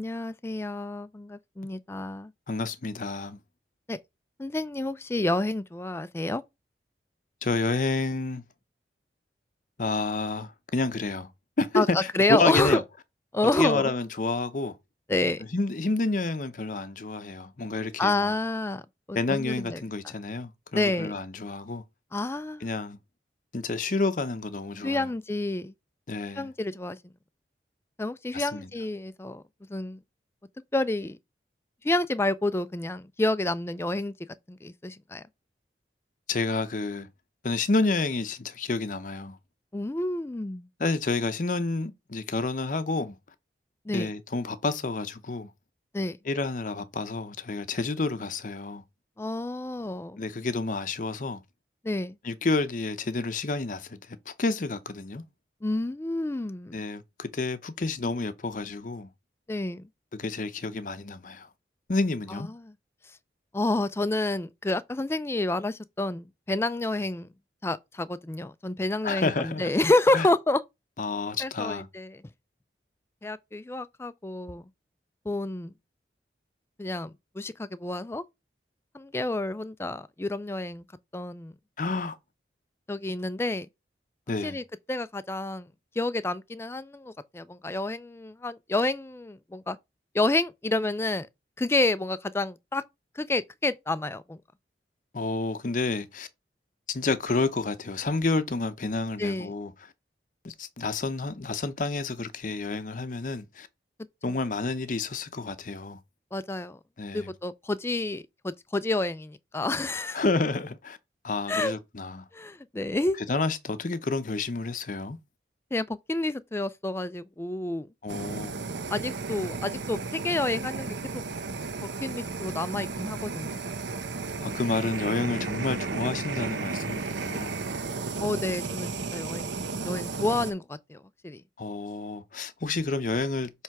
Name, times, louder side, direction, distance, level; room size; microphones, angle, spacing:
voice 1, 0.0-2.3 3.9-4.0 4.4-6.4 11.8-12.8 13.3-13.9 15.1-15.4 18.0-18.8 19.1-19.8 20.0-20.1 20.7-21.1 22.1-22.7 24.8-25.7 26.4-27.0 28.0-29.4 29.7-30.0 30.7-31.2 31.8-34.1 34.5-35.2 39.7-40.7 43.9-44.1 45.9-46.2 49.2-50.2 51.8-52.2 55.6-56.8 59.5-59.9 62.3-62.7 63.5-67.3 67.6-70.6 71.4-72.2 73.2-74.6 75.3-75.7 76.8-78.2 78.9-80.8 81.1-81.5 82.9-83.7 84.4-85.7 86.0-89.8 90.1-91.3 91.6-92.8 93.2-94.4 99.2-99.5 104.3-104.4 106.3-106.8 107.1-110.2 111.5-111.7 112.3-113.2 115.7-117.9 118.9-121.2 121.8-123.6 128.2-129.6 129.8-131.4, left 2 dB, 15° left, 0.4 m, -29 dB
voice 2, 2.5-3.4 7.4-8.4 9.8-11.3 11.6-12.8 13.6-14.7 15.5-18.3 19.1-21.8 22.6-23.0 23.5-25.1 26.1-26.5 28.3-28.7 36.3-37.1 37.4-39.4 40.8-43.2 43.9-45.5 46.2-48.8 50.2-51.4 52.2-55.2 56.7-59.1 60.1-61.5 61.9-62.5 69.0-69.7 70.1-70.3 71.0-71.9 81.8-82.2 84.3-84.6 95.1-96.3 96.9-99.9 100.4-103.7 104.2-106.0 107.0-107.3 110.1-111.0 111.2-112.2 113.3-115.2 118.0-118.6 124.4-127.6 131.6-133.5, left 3 dB, 45° left, 0.6 m, -29 dB
Fire, 118.1-130.5, right 4 dB, 90° right, 0.8 m, -34 dB
7.4 x 3.3 x 4.6 m
head